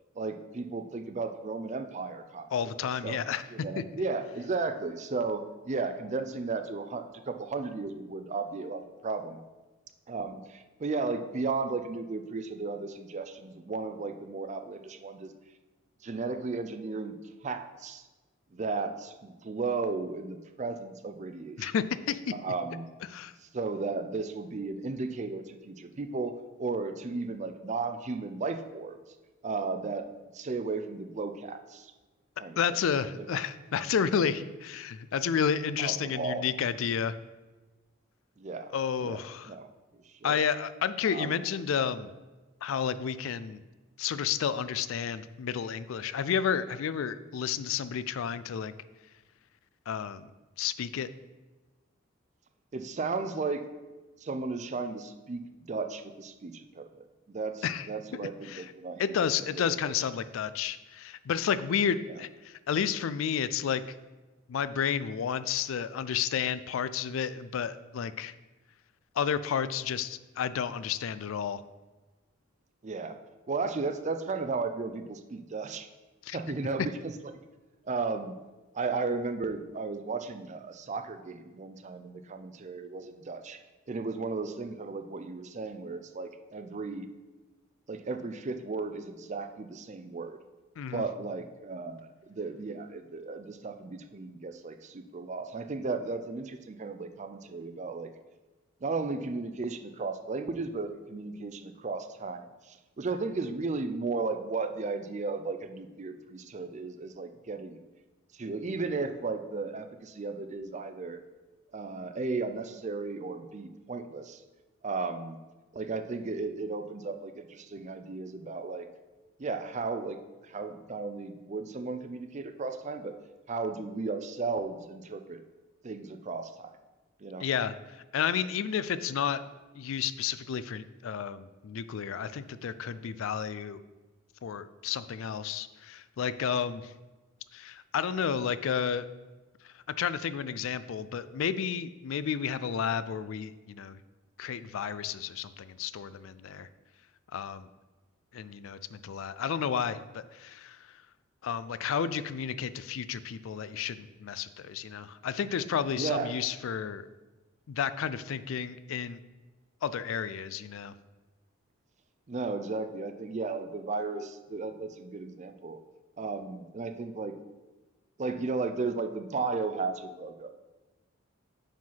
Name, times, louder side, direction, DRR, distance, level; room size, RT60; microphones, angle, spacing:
voice 1, 0.2-2.5 3.0-3.2 3.5-9.4 10.1-15.3 16.0-18.0 18.5-21.7 22.3-22.9 23.5-29.0 29.4-30.0 30.3-31.9 32.4-32.8 33.2-33.4 35.8-36.5 38.4-38.7 39.0-39.2 39.5-39.7 39.9-40.4 41.1-41.4 52.7-53.6 54.2-55.4 55.7-59.2 59.5-60.0 72.8-73.2 73.5-75.9 76.3-77.1 77.9-78.4 78.7-83.6 83.9-87.1 87.9-90.4 90.9-98.1 98.8-107.8 108.3-111.2 111.7-114.4 114.8-115.4 115.7-118.9 119.4-120.2 120.4-123.1 123.5-125.4 125.8-126.7 127.2-127.5 155.9-156.4 162.3-165.8 166.2-167.3 168.2-170.5, right 4 dB, 35° right, 8 dB, 0.4 m, -35 dB
voice 2, 2.5-3.4 3.8-3.9 21.6-22.2 23.1-23.3 32.6-37.1 38.7-39.5 40.2-42.1 42.6-43.6 44.0-48.7 49.9-50.3 50.6-51.1 57.6-57.9 58.4-58.7 59.0-63.8 64.5-68.3 69.2-71.6 76.2-76.4 90.8-91.0 127.4-129.4 129.8-133.8 134.4-136.9 137.5-139.1 139.6-144.0 144.4-146.7 147.3-147.7 148.3-150.8 151.4-157.1 157.7-159.2 159.8-160.9, left 7 dB, 75° left, 15 dB, 0.3 m, -31 dB
5.6 x 5.1 x 5.7 m, 1.2 s
head